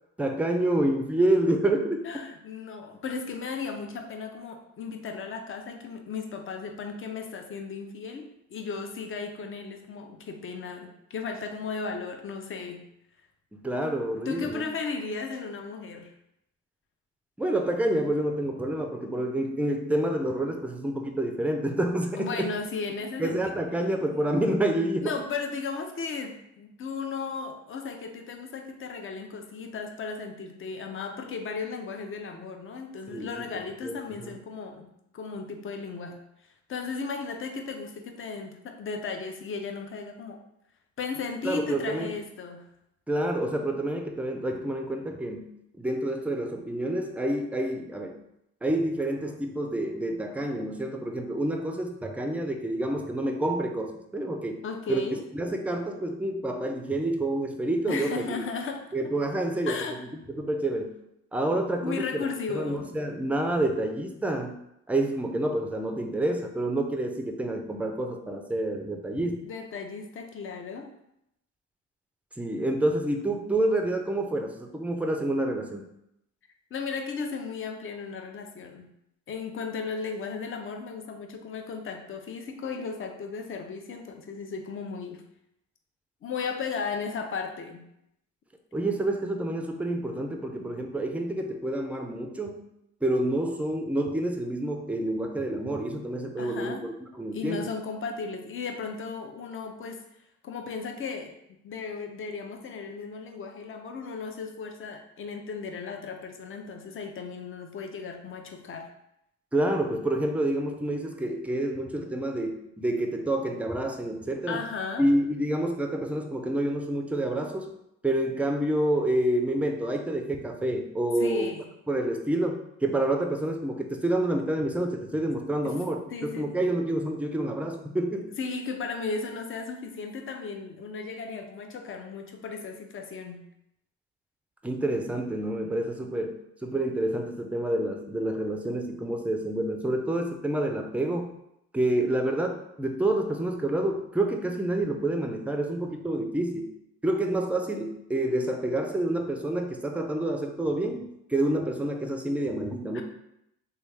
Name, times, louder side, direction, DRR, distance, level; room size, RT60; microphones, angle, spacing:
voice 1, 0.2-2.1 13.5-14.6 17.4-22.5 23.2-25.1 33.1-33.5 33.8-34.3 41.4-42.1 43.1-45.5 45.8-48.2 48.6-54.6 54.9-58.2 58.9-59.8 60.3-61.0 61.3-62.0 62.5-64.6 64.9-69.4 72.4-75.9 88.7-92.7 93.0-97.7 109.5-114.6 115.0-117.7 118.0-121.5 121.9-128.3 134.6-141.3 141.7-146.7 147.0-153.0, right 1 dB, 5° right, 4 dB, 0.4 m, -28 dB
voice 2, 2.0-12.8 14.3-16.1 22.2-23.4 24.1-24.2 25.0-36.2 36.7-40.4 41.0-42.7 54.6-55.2 57.9-58.8 59.6-60.0 61.8-62.8 69.5-70.9 76.7-78.9 79.3-85.2 86.2-87.9 96.4-96.8 97.3-100.0 100.4-108.9 114.5-115.1 121.2-121.7 125.6-125.7 126.1-126.5 128.4-133.4 152.9-153.0, left 5 dB, 45° left, 4 dB, 0.6 m, -35 dB
3.1 x 2.3 x 3.3 m, 0.80 s
cardioid pair, 90°, 30 cm